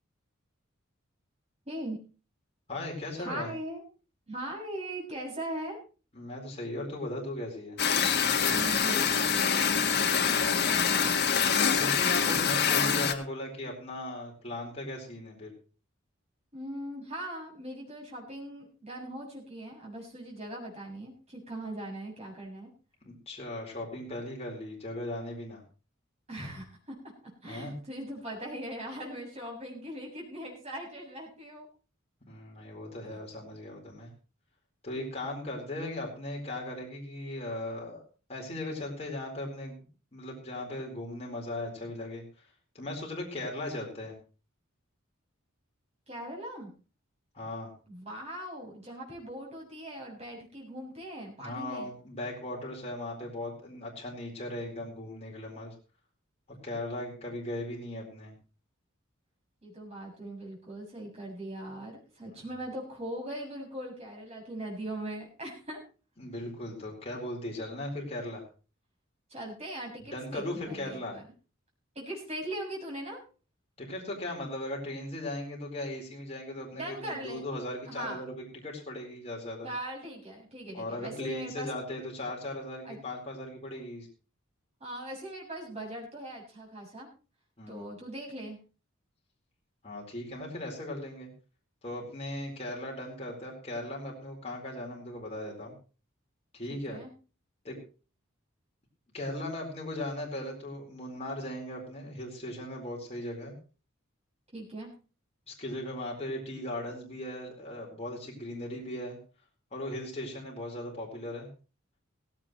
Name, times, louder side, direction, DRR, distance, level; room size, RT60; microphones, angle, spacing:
voice 1, 1.7-2.0 3.2-3.8 4.3-5.8 8.5-11.1 16.5-22.7 26.3-27.0 27.4-31.7 33.1-33.2 46.1-46.7 47.9-51.9 59.6-65.8 69.3-71.3 71.9-73.2 76.7-77.4 77.9-78.2 79.6-81.7 82.8-83.0 84.8-87.1 87.7-88.6 96.7-97.1 104.5-104.9, right 1 dB, 30° right, -2 dB, 6.8 m, -40 dB
voice 2, 2.7-3.5 6.1-7.8 11.8-15.5 23.3-25.6 27.4-27.7 32.3-34.1 34.8-38.0 38.3-39.8 40.1-42.2 42.7-44.1 47.3-47.7 51.4-55.7 56.6-58.3 62.2-62.4 66.2-68.4 70.1-71.1 73.8-79.7 80.7-84.1 87.6-87.9 89.8-91.3 91.8-95.7 96.5-97.0 97.6-97.8 99.1-103.5 105.5-109.2 109.7-111.5, left 1 dB, 30° left, -2 dB, 4.4 m, -38 dB
sound 1, 7.8-13.1, left 6 dB, 55° left, 1.5 m, -25 dB
16.5 x 16.0 x 3.2 m, 0.36 s
head